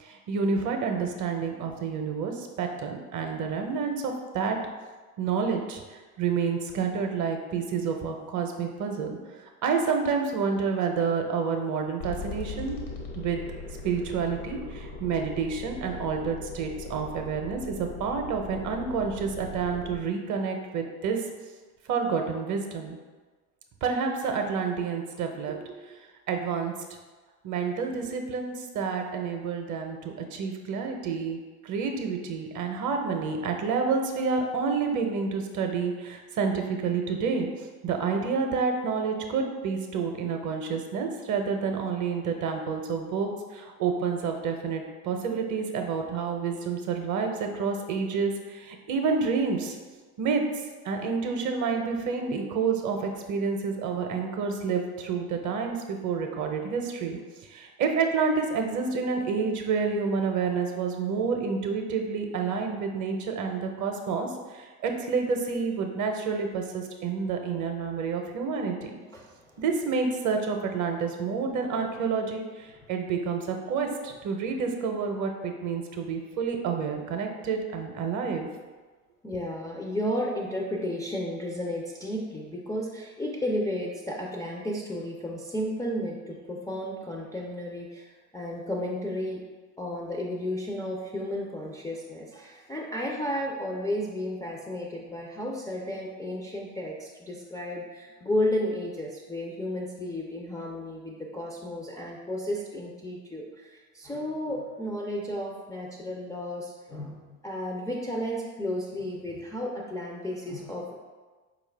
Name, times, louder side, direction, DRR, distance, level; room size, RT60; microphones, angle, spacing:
voice 1, 0.0-4.6 5.2-9.2 9.6-12.8 13.2-13.4 13.8-21.2 21.9-23.0 23.8-26.0 26.3-26.7 27.4-37.5 37.8-49.8 50.2-68.9 69.6-78.5, right 5 dB, 45° right, 4 dB, 0.6 m, -29 dB
sound 1, 12.0-20.0, left 3 dB, 80° left, 1.0 m, -39 dB
voice 2, 69.1-69.6 72.8-72.9 79.2-89.4 89.8-110.9, left 1 dB, 10° left, -3 dB, 0.3 m, -33 dB
4.5 x 2.4 x 3.3 m, 1.3 s
hypercardioid pair, 70°, 44 cm